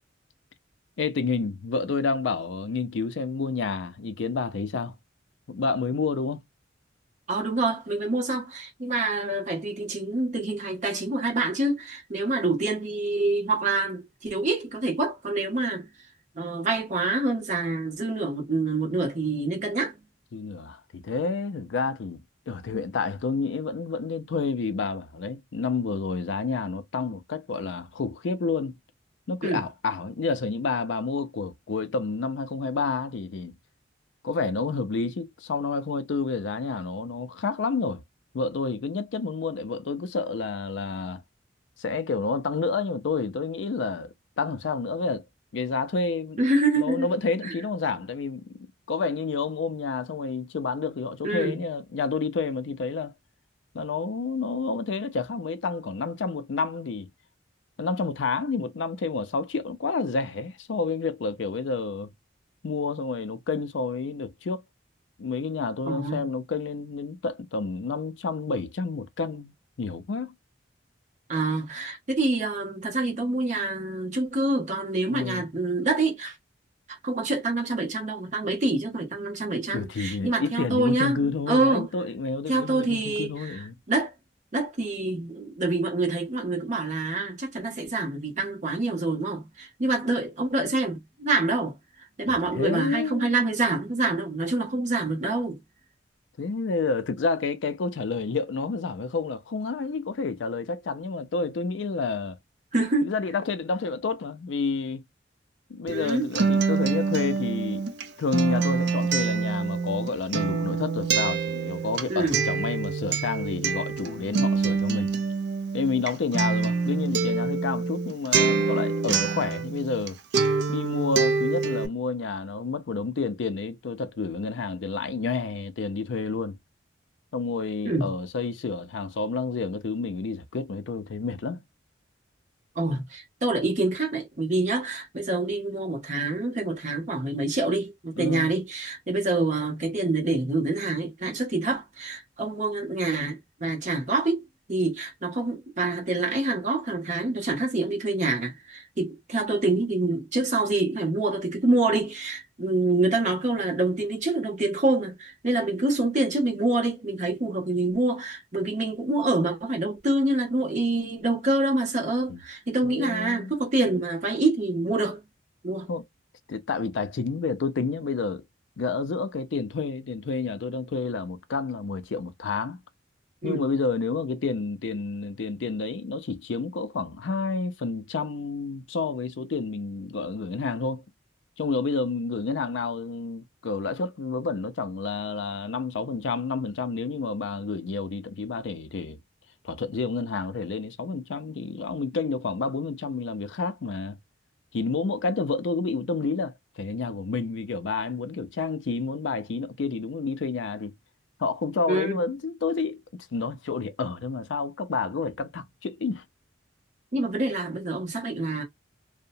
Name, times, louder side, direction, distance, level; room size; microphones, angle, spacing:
voice 1, 1.0-4.9 5.5-6.4 20.3-28.8 29.3-33.5 34.2-38.0 38.3-41.2 41.8-45.2 45.5-46.4 46.8-48.6 48.9-53.1 53.7-57.1 57.8-62.1 62.6-64.6 65.2-70.3 75.1-75.4 79.7-83.7 92.3-93.3 96.4-102.4 103.0-105.0 105.7-107.8 108.2-115.1 115.7-120.2 120.7-126.6 127.3-131.6 138.2-138.5 162.3-162.4 162.8-163.5 165.9-166.0 166.5-168.4 168.8-172.8 173.4-181.0 181.6-189.2 189.6-194.2 194.7-200.9 201.4-203.0 203.3-206.2, left 4 dB, 90° left, 0.5 m, -29 dB
voice 2, 7.3-15.9 16.4-20.0 29.4-29.6 46.4-47.1 47.4-47.5 51.2-51.6 65.9-66.3 71.3-76.4 76.9-81.9 82.5-84.1 84.5-91.8 92.2-95.6 102.7-103.1 105.9-106.3 112.1-112.4 127.8-128.1 132.8-144.4 144.7-165.2 165.6-165.9 173.4-173.6 201.9-202.2 207.1-208.6, right 2 dB, 40° right, 0.9 m, -26 dB
Acoustic guitar, 105.9-120.1 120.3-121.9, right 5 dB, 65° right, 0.4 m, -26 dB
2.8 x 2.0 x 2.6 m
head